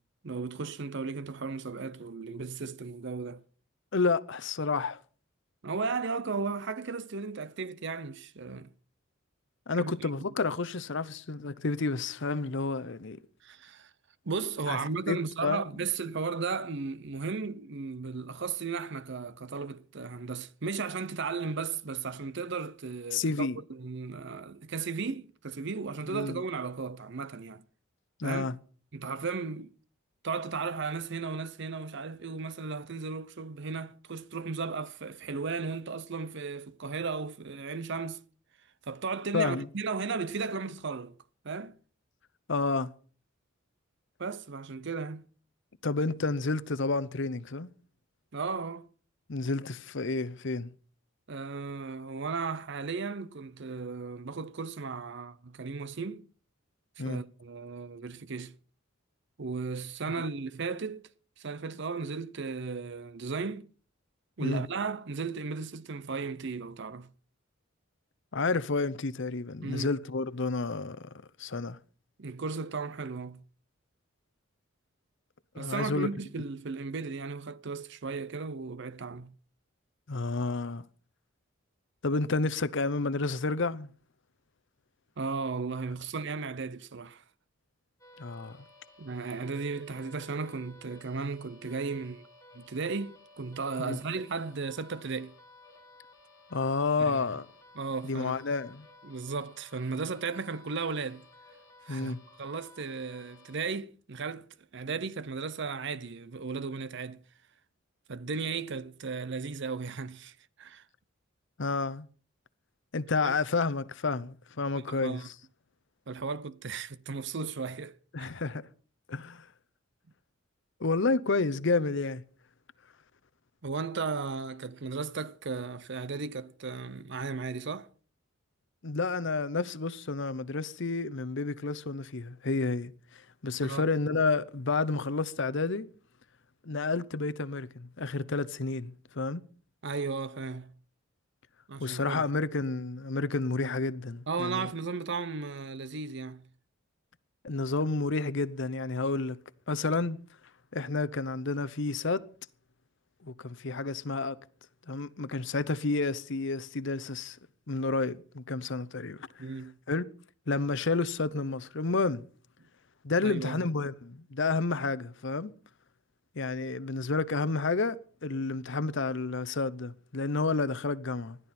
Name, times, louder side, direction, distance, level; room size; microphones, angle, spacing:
voice 1, 0.2-3.4 5.6-8.7 9.8-9.9 13.4-13.9 14.3-27.6 28.2-28.4 28.9-29.7 30.2-38.2 38.9-41.2 41.4-41.8 44.2-45.3 48.3-48.9 51.3-56.3 57.0-58.6 59.4-61.0 61.4-63.7 64.4-67.1 69.6-69.9 72.2-73.4 75.6-79.4 85.2-87.2 89.0-92.2 92.5-95.3 97.1-97.2 97.7-98.4 99.0-101.3 101.8-107.2 108.1-110.8 113.2-113.3 114.9-115.3 116.1-118.3 123.6-127.9 133.6-133.8 139.8-140.7 141.7-142.2 144.3-146.4 159.4-159.8 163.2-163.7, right 4 dB, 60° right, 0.7 m, -35 dB
voice 2, 3.9-5.0 9.7-13.2 14.7-14.8 15.1-15.6 23.1-23.6 26.1-26.4 28.2-28.5 39.3-39.7 42.5-42.9 45.8-47.7 49.3-50.7 57.0-57.2 60.1-60.2 64.4-64.6 68.3-71.0 71.4-71.8 75.5-76.1 80.1-80.8 82.0-83.9 88.2-88.6 93.8-94.0 96.5-97.5 98.0-98.8 101.9-102.2 111.6-112.1 112.9-115.3 118.1-118.6 119.1-119.5 120.8-122.2 128.8-132.9 133.4-135.9 136.6-139.4 141.8-144.7 147.4-149.4 149.7-150.2 150.7-152.2 153.2-154.4 154.9-157.4 157.7-159.3 159.9-160.1 160.5-162.3 163.0-165.5 166.4-171.4, left 3 dB, 60° left, 0.8 m, -30 dB
Broadmoor Hospital Siren Test, 88.0-103.7, left 2 dB, 15° left, 4.8 m, -56 dB
20.0 x 14.0 x 4.3 m
head